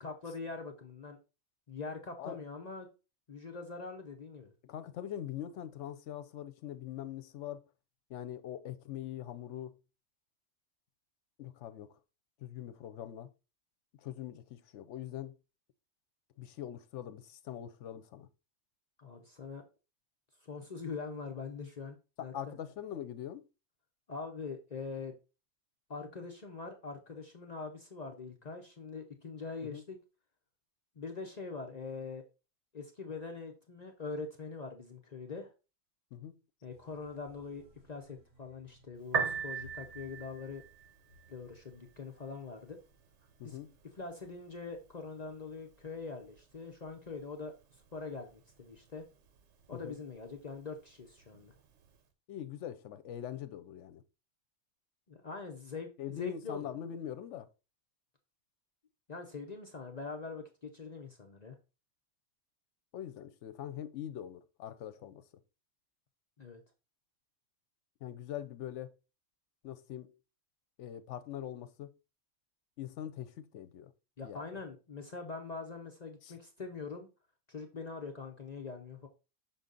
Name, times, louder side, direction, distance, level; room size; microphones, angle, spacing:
voice 1, 0.0-1.2 1.7-2.9 3.3-4.5 19.0-19.6 20.4-22.5 24.1-25.1 25.9-30.0 31.0-32.2 32.7-35.5 36.6-40.6 41.3-42.8 43.4-43.6 43.9-47.5 47.9-49.1 49.7-51.5 55.1-56.7 59.1-61.6 66.4-66.6 74.2-77.1 77.5-79.1, left 4 dB, 40° left, 0.8 m, -43 dB
voice 2, 4.6-7.6 8.1-9.8 11.4-12.0 12.4-13.3 14.0-15.3 16.4-18.3 22.3-23.5 29.6-29.8 36.1-36.4 43.4-43.7 49.7-50.0 52.3-54.0 56.0-57.5 62.9-65.2 68.0-68.9 69.6-70.2 70.8-71.9 72.8-73.9 74.2-74.4 76.2-76.3, left 10 dB, 80° left, 1.0 m, -42 dB
Water synthetic glacial cave, 36.7-44.2, left 2 dB, 20° right, 3.3 m, -61 dB
Piano, 39.0-52.0, right 6 dB, 75° right, 1.2 m, -44 dB
6.1 x 3.9 x 3.8 m
omnidirectional pair, 1.2 m